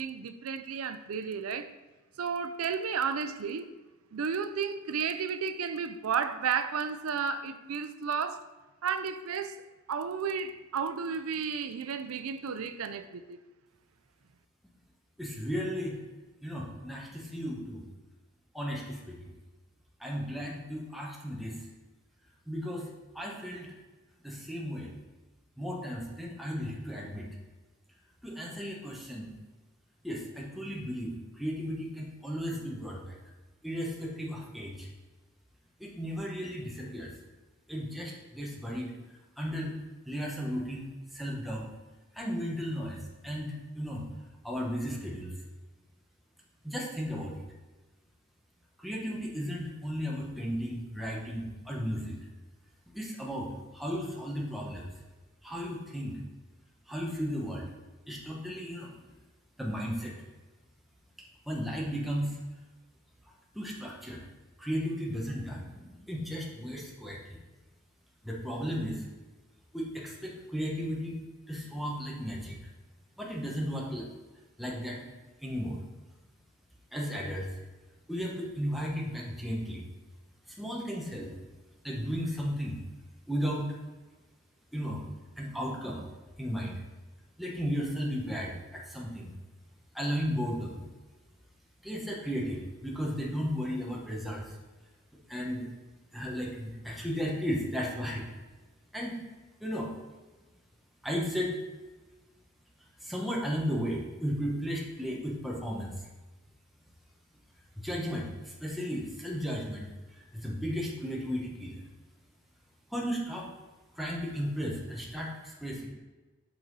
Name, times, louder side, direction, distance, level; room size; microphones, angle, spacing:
voice 1, 0.0-1.7 2.2-3.7 4.1-8.4 8.8-9.6 9.9-13.4, right 6 dB, 80° right, 0.5 m, -33 dB
voice 2, 15.2-16.0 16.4-17.8 18.5-19.3 20.0-21.6 22.5-22.8 23.1-23.7 24.2-24.9 25.6-27.3 28.2-29.3 30.0-33.2 33.6-34.9 35.8-37.1 37.7-38.9 39.4-39.8 40.1-40.9 41.1-41.7 42.1-44.0 44.4-45.3 46.6-47.4 48.8-52.1 52.9-54.9 55.4-56.2 56.9-57.7 58.1-58.9 59.6-60.1 61.5-62.4 63.5-64.2 64.6-67.2 68.2-69.1 69.7-71.2 71.5-72.6 73.2-74.1 74.6-75.0 75.4-75.8 76.9-77.5 78.1-79.8 80.5-81.3 81.8-82.8 83.3-83.7 84.7-85.0 85.4-86.0 86.4-86.8 87.4-89.3 89.9-90.8 91.8-94.4 95.3-95.7 96.1-98.3 98.9-99.2 99.6-99.9 101.0-101.6 103.0-105.9 107.8-109.9 110.1-111.8 112.9-113.5 113.9-115.9, equal, ahead, 1.0 m, -34 dB
7.6 x 4.1 x 4.0 m
head